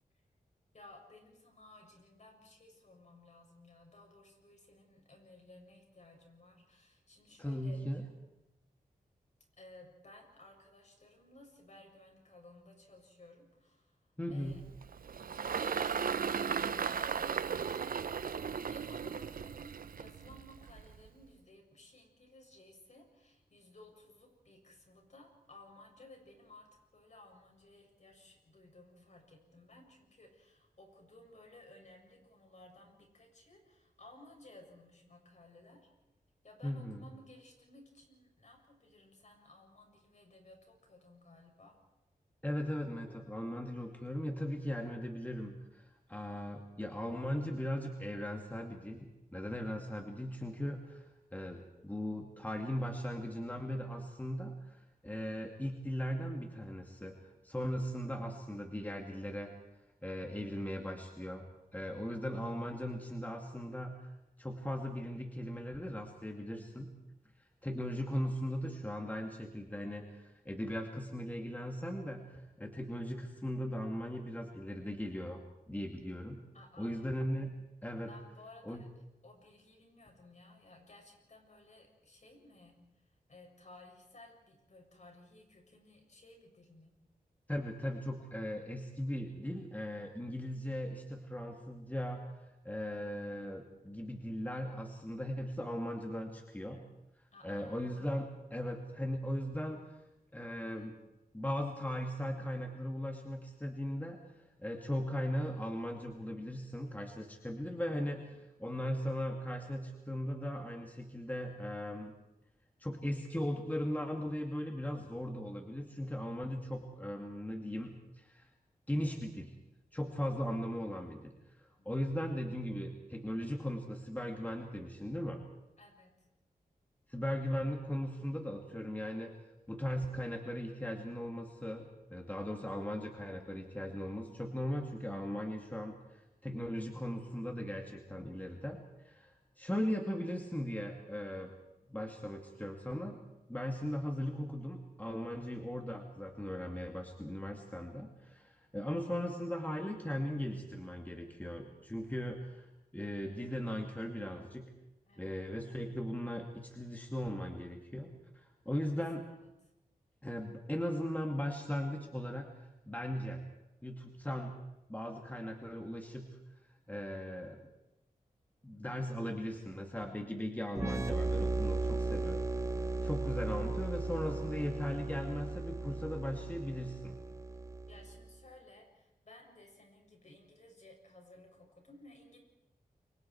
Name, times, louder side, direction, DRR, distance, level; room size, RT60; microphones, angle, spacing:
voice 1, 0.7-7.8 9.6-14.6 15.2-35.9 36.4-41.8 76.5-77.1 78.1-86.9 97.3-97.9 121.7-122.1 125.8-126.3 155.1-155.4 158.7-158.8 159.2-159.5 177.9-182.4, left 2 dB, 50° left, 2 dB, 7.1 m, -58 dB
voice 2, 7.4-8.0 14.2-14.6 36.6-37.0 42.4-51.1 51.3-57.2 57.4-59.5 60.0-61.4 61.7-64.1 64.4-66.9 67.6-76.4 76.8-77.5 77.8-78.1 78.7-78.8 87.5-96.8 97.4-98.3 98.5-99.8 100.3-100.9 101.3-104.2 104.6-112.1 112.8-118.5 118.9-119.5 119.9-121.3 121.6-125.4 127.1-129.3 129.7-141.5 141.9-143.2 143.5-152.7 152.9-154.7 155.2-159.2 160.2-162.5 162.9-163.4 163.8-164.6 164.9-166.4 166.9-167.6 168.6-177.2, equal, 10° left, 3 dB, 2.5 m, -38 dB
Engine, 14.5-21.1, right 6 dB, 70° right, 0.8 m, -36 dB
sound 1, 170.7-178.3, right 3 dB, 20° right, 0.7 m, -36 dB
29.5 x 24.5 x 4.7 m, 0.95 s
wide cardioid pair, 90°, 16 cm